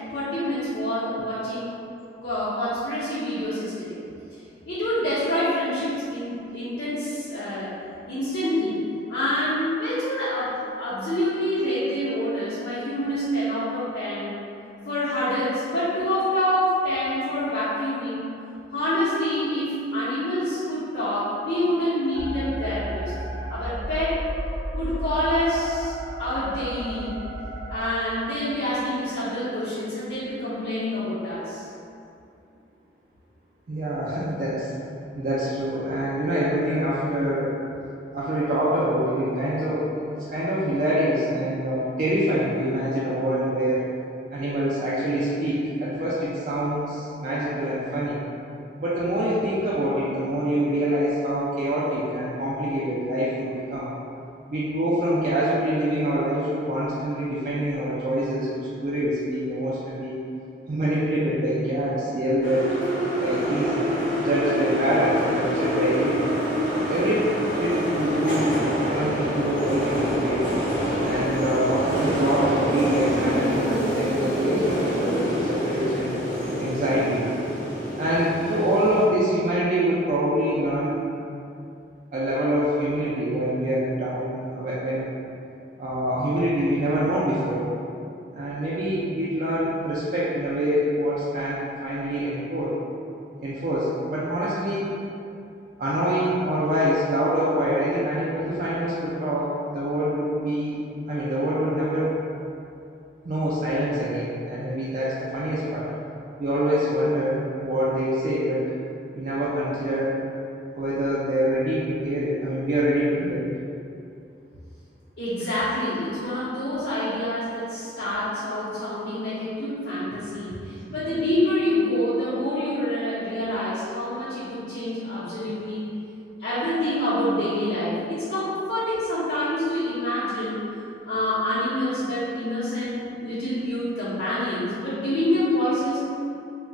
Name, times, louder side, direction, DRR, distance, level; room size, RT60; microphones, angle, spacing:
voice 1, 0.1-1.7 2.2-4.0 4.6-7.7 8.1-8.8 9.1-14.4 14.8-18.3 18.7-23.1 23.5-24.2 24.7-27.2 27.7-31.7 115.2-125.8 126.4-130.6 131.0-136.1, left 1 dB, 85° left, -13 dB, 0.7 m, -26 dB
sound 1, 22.1-27.8, equal, 90° right, 0.6 m, -33 dB
voice 2, 33.7-34.7 35.1-37.6 38.1-43.8 44.3-48.2 48.8-53.9 54.5-60.2 60.7-62.7 63.2-63.7 64.2-66.4 66.9-67.3 67.5-70.5 71.0-76.1 76.6-77.3 78.0-81.0 82.1-85.1 85.8-87.7 88.3-92.7 93.4-94.9 95.8-100.8 101.1-102.1 103.2-105.9 106.4-108.6 109.1-110.1 110.7-113.5, equal, 45° right, -8 dB, 0.3 m, -25 dB
sound 2, 62.4-79.0, equal, 45° left, 0.6 m, -26 dB
2.3 x 2.1 x 3.7 m, 2.5 s
head